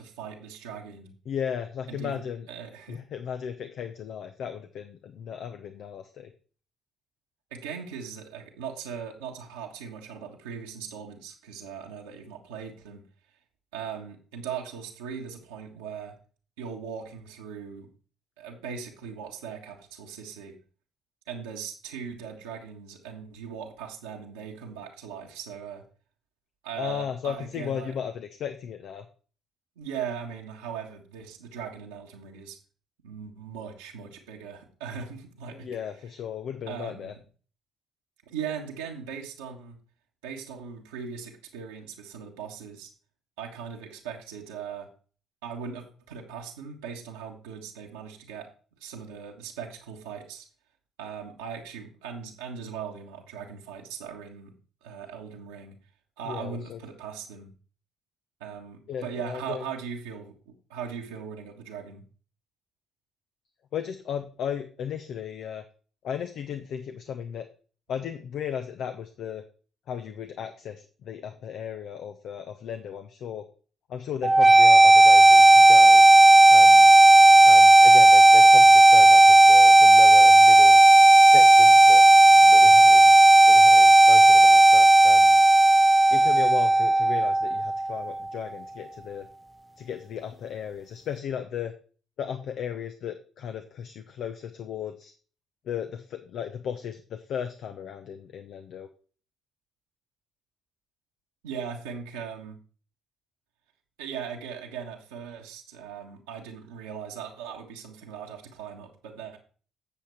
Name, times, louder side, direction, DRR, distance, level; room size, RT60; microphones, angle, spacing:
voice 1, 0.0-1.1 1.9-2.2 2.5-3.0 7.5-13.1 13.7-16.2 16.6-17.9 18.4-20.6 21.3-25.8 26.6-28.0 29.8-32.6 33.0-35.7 36.7-37.1 38.3-39.8 40.2-42.9 43.4-44.9 45.4-48.5 48.8-50.5 51.0-54.5 54.8-55.8 56.2-57.5 58.4-62.0 101.4-102.6 104.0-109.4, right 7 dB, 75° right, 0 dB, 1.5 m, -39 dB
voice 2, 1.3-2.5 2.9-6.3 26.8-29.0 35.6-37.1 56.3-56.8 58.9-59.6 63.7-65.6 66.0-67.5 67.9-69.4 69.9-73.5 73.9-76.0 76.5-76.9 77.4-80.8 81.2-82.0 82.4-83.1 83.5-85.4 86.1-89.3 89.8-91.7 92.2-95.1 95.6-98.9, left 8 dB, 60° left, 8 dB, 0.8 m, -35 dB
sound 1, 74.2-88.2, right 2 dB, 15° right, 0.4 m, -14 dB
8.6 x 7.1 x 4.7 m, 0.39 s
figure-of-eight pair, 45°, 0 cm